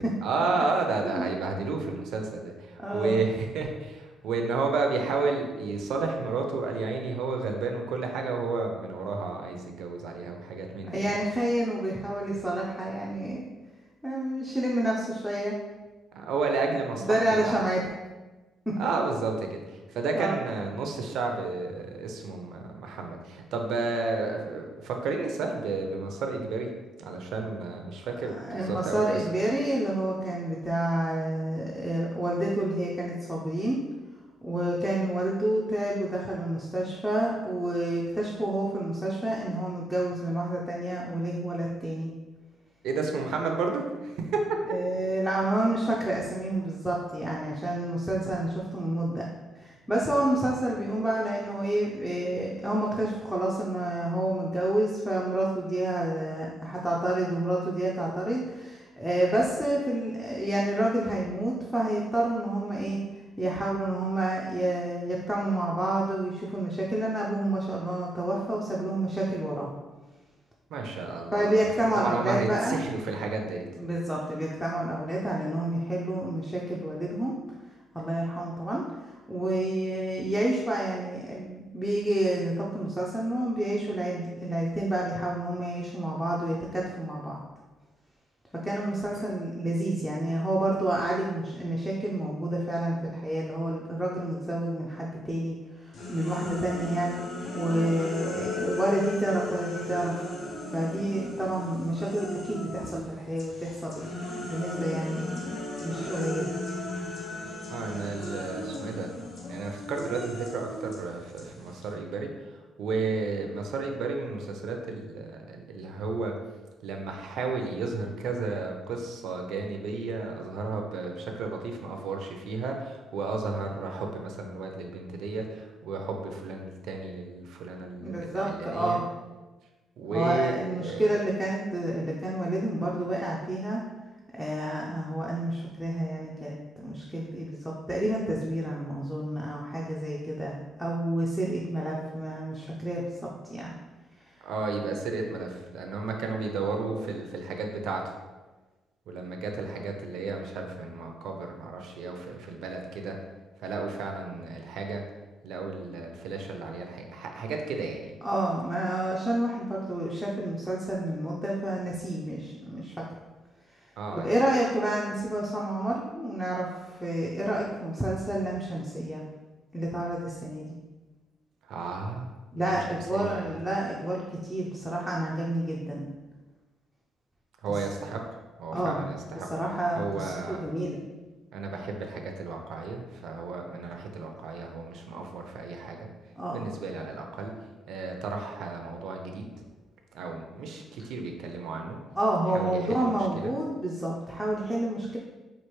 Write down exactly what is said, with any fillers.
آه، آه، ده ده هيبهدلوه في المسلسل ده. و اه. وإن هو بقى بيحاول يصالح مراته، قال يا عيني هو غلبان وكل حاجة، وهو من وراها عايز يتجوز عليها وحاجات من دي يعني. يعني خاين وبيحاول يصالحها يعني. آه، يشيل من نفسه شوية. هو لأجل داري مصلحته على الأعلى. شمعتك. اه بالظبط كده. فده اه. كان نص الشعب اسمه م- محمد. طب آه، فكريني صح ب- بمسار إجباري، علشان مش فاكر بالظبط أوي المسار القصة. إجباري اللي هو كان بتاع آه، آه، والدته اللي هي كانت صابرين. وكان والده تعب ودخل المستشفى، واكتشفوا وهو في المستشفى ان هو متجوز من واحدة تانية وليه ولد تاني. ايه ده اسمه محمد برضو؟ آه، لا هو أنا مش فاكرة اساميهم بالظبط يعني عشان المسلسل انا شفته من مدة. بس هو المسلسل بيقوم بقى على انه ايه إيه، هم اكتشفوا خلاص ان هو متجوز، فمراته دي ه- هتعترض ومراته دي هتعترض. آه، بس في ال... يعني الراجل هيموت، فهيضطروا ان هم ايه يحاولوا ان هم ي... يجتمعوا مع بعض ويشوفوا المشاكل، لان ابوهم ما شاء الله توفى وساب لهم مشاكل وراه. ما شاء الله. فبيجتمعوا طبعا هما الاولاد بقى. هيتسحلوا في الحاجات ديت. بالظبط بيجتمعوا الأولاد على إنهم يحلوا مشاكل والدهم، الله يرحمه طبعا. ويعيش بقى يعني بيجي نطاق المسلسل إنهم بيعيشوا العيل... العيلتين بقى بيحاولوا إنهم يعيشوا مع بعض ويتكاتفوا مع بعض. فكان المسلسل لذيذ يعني، هو برضو عالج مش... مشاكل موجودة فعلا في الحياة، اللي هو الراجل متزوج من حد تاني، من واحدة تانية يعني. و... ولا دي تعرف ولا دي تعرف. فدي طبعا مشاكل أكيد بتحصل في الحياة وبتحصل بنسبة يعني مش قليلة. اه انا ال- اسمه ايه ده، يعني انا افتكرت دلوقتي الفكره اكتر في في مسار اجباري. ومسار اجباري من المسلسلات ال- اللي هو لما حاول يظهر كذا قصه جانبيه، اظهرها ب- بشكل لطيف، ما افورش فيها. واظهر حب مثلا الواد للبنت ديت، وحب فلان التاني للفلانه ال- بالظبط العلانيه. اه. و هو المشكلة اللي كانت اللي كان والدهم برضو واقع فيها، آه هو أنا مش فاكراها يعني كانت مشكلة ايه بالظبط، تقريبا تزوير على ما أظن أو حاجة زي كده، أو سرقة ملف، ما مش فاكراها بالظبط يعني. اه يبقى سرقه ملف، لان هم كانوا بيدوروا في ال- في الحاجات بتاعته. ولما جت الحاجات اللي هي مش عارف من مقابر معرفش ايه، وفي في البلد كده، فلقوا فعلا الحاجة، لقوا ال- الفلاشة اللي عليها الحاجة، ح- حاجات كده يعني. اه ما عشان الواحد برضو شاف المسلسل من مدة فنسيه، مش مش فاكره. اه طب ايه اكيد. رأيك بقى نسيب عصام عمر ونعرف ايه رأيك في مسلسل لام شمسية اللي اتعرض السنة دي؟ اه لا لام اقبال، شمسية. لا اقبال كتير بصراحة، انا عجبني جدا. هو قص... يستحق، هو اه فعلا يستحق. بصراحة هو قصته جميلة. انا بحب الحاجات الواقعية، فهو من ناحية الواقعية هو مش مأفور في اي حاجة اه. بالنسبة لي على الاقل. آه طرح آه، موضوع جديد، او مش كتير بيتكلموا عنه. اه هو حاول موضوع يحل مشكلة. موجود بالظبط، حاول يحل مشكلة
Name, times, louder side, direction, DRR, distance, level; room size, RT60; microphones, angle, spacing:
voice 1, 0.2-11.1 16.1-17.6 18.8-26.7 27.0-29.3 42.8-44.5 70.7-71.6 71.9-73.7 89.1-89.2 107.7-109.1 109.5-116.4 116.8-129.0 130.0-131.1 144.4-148.2 149.1-153.2 153.6-155.0 155.4-158.1 164.0-164.3 171.7-173.6 177.6-179.5 179.9-180.6 181.5-186.1 186.5-187.5 187.9-189.5 190.1-192.0 192.5-193.5, right 3 dB, 75° right, 3 dB, 0.5 m, -32 dB
voice 2, 2.8-3.2 10.9-13.4 14.0-15.6 17.1-17.8 18.7-18.9 20.1-20.4 28.3-33.8 34.4-42.1 44.7-49.3 49.6-63.0 63.4-69.7 71.3-72.8 73.8-77.4 77.9-78.8 79.3-87.4 88.6-97.2 97.5-100.2 100.7-105.5 105.8-106.5 128.0-129.0 130.1-133.8 134.3-143.7 158.2-162.9 164.1-169.2 169.7-170.8 172.5-176.1 178.7-181.0 186.4-186.6 192.2-195.2, right 1 dB, ahead, -4 dB, 0.5 m, -29 dB
sound 1, 95.9-103.0 103.4-111.9, left 1 dB, 55° left, 0.7 m, -36 dB
4.5 x 2.5 x 3.1 m, 1.2 s
cardioid pair, 125°, 0 cm